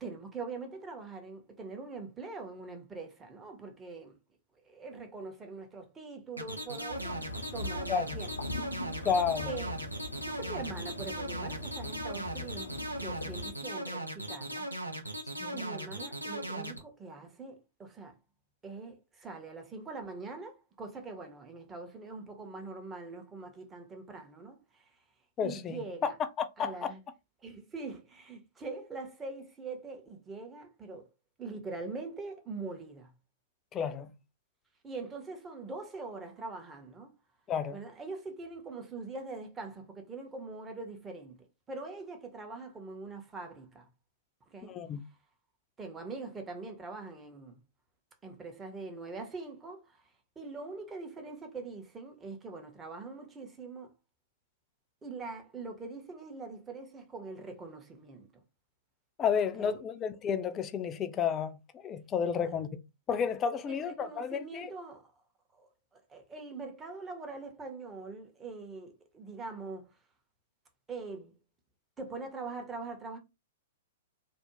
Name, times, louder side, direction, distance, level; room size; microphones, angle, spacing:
voice 1, 0.0-4.2 4.6-7.3 7.5-9.1 9.4-9.7 10.3-15.1 15.5-18.2 18.6-24.9 25.4-26.2 26.6-27.0 27.4-31.1 31.4-33.1 34.8-37.1 37.7-43.8 44.5-44.8 45.8-47.6 48.2-50.0 50.4-53.9 55.0-58.3 59.6-59.8 62.3-62.5 63.7-65.1 65.5-65.7 65.9-69.9 70.9-71.3 72.0-73.2, right 3 dB, 15° right, 0.7 m, -43 dB
sound 1, 6.4-16.8, right 1 dB, 90° right, 0.5 m, -38 dB
sound 2, 6.9-13.5, left 2 dB, 85° left, 0.5 m, -41 dB
voice 2, 9.0-9.5 15.4-15.6 25.4-26.1 26.4-26.9 33.7-34.1 37.5-37.8 44.7-45.0 59.2-62.7 63.1-64.7, left 7 dB, 25° left, 0.3 m, -31 dB
2.4 x 2.0 x 2.9 m
figure-of-eight pair, 105°, 0 cm